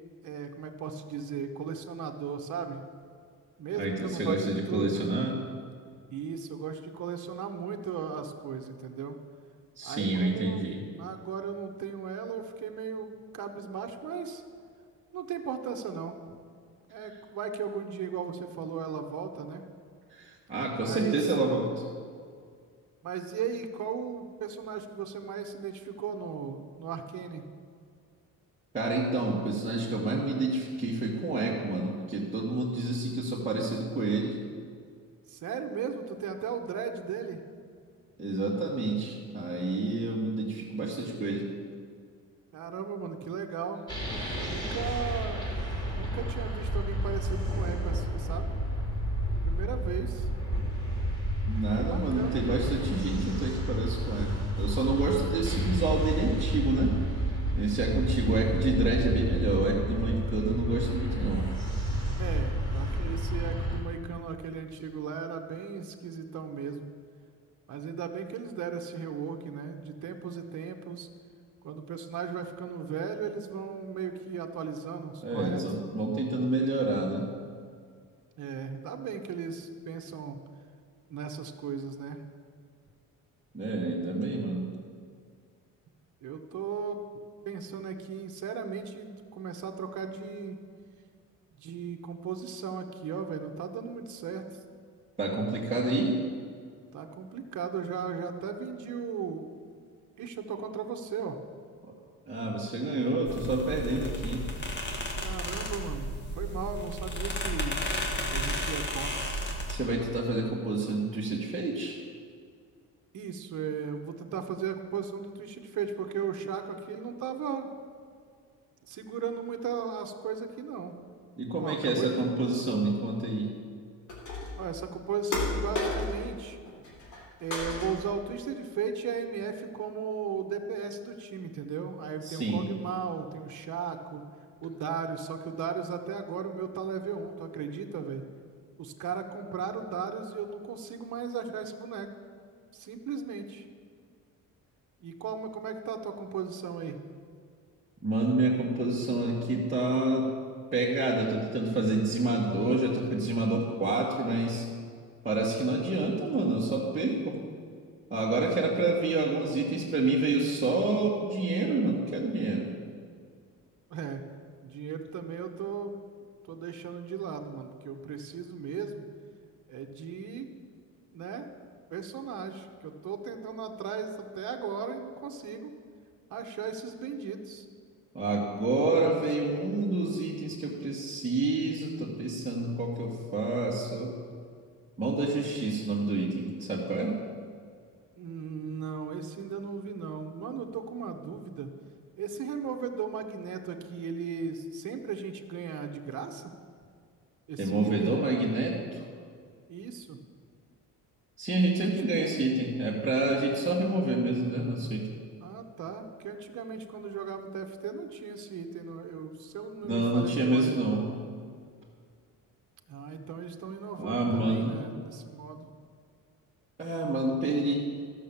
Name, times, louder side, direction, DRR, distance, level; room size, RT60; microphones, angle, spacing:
voice 1, 0.2-2.8 3.6-5.0 6.1-9.1 9.8-10.7 11.0-14.4 15.1-16.2 16.9-19.6 20.8-21.3 23.0-27.4 35.3-37.4 42.5-43.8 44.3-45.4 45.9-48.5 49.5-50.3 51.8-52.7 58.3-58.5 62.2-66.9 67.7-71.1 71.6-75.6 78.4-80.4 81.1-82.2 86.2-87.0 87.4-90.6 91.6-94.5 96.9-99.5 100.2-101.4 105.2-107.8 108.3-109.3 113.1-117.7 118.9-121.0 121.6-122.4 124.6-126.6 127.4-134.2 134.6-138.2 138.8-142.1 142.7-143.6 145.0-147.0 163.9-164.2 164.6-166.0 166.5-169.1 169.7-170.5 171.1-171.5 171.9-175.7 176.3-177.6 178.9-179.2 188.2-191.7 192.2-196.5 197.5-198.2 199.7-200.2 201.8-201.9 202.2-202.5 205.4-210.8 212.9-215.7, right 7 dB, 60° right, 4 dB, 1.2 m, -36 dB
voice 2, 3.8-5.3 9.8-10.8 20.2-21.8 28.7-34.4 38.2-41.4 51.4-57.0 57.5-61.5 75.2-77.3 83.5-84.7 95.2-96.2 102.3-104.4 109.7-112.0 121.4-123.5 132.2-132.7 148.0-150.3 150.7-154.7 155.2-157.4 158.1-162.7 178.1-184.1 185.0-187.2 197.6-199.0 201.4-205.0 209.8-211.1 214.0-214.8 216.8-217.8, right 2 dB, 20° right, -7 dB, 1.8 m, -28 dB
sound 1, 43.9-63.8, right 1 dB, 15° left, 3.2 m, -30 dB
sound 2, 103.3-109.7, equal, 30° left, 1.8 m, -33 dB
sound 3, 124.1-124.7 125.3-126.4 126.7-127.2 127.5-128.2, left 2 dB, 60° left, 3.2 m, -33 dB
14.0 x 6.7 x 7.2 m, 2.1 s
cardioid pair, 120°, 35 cm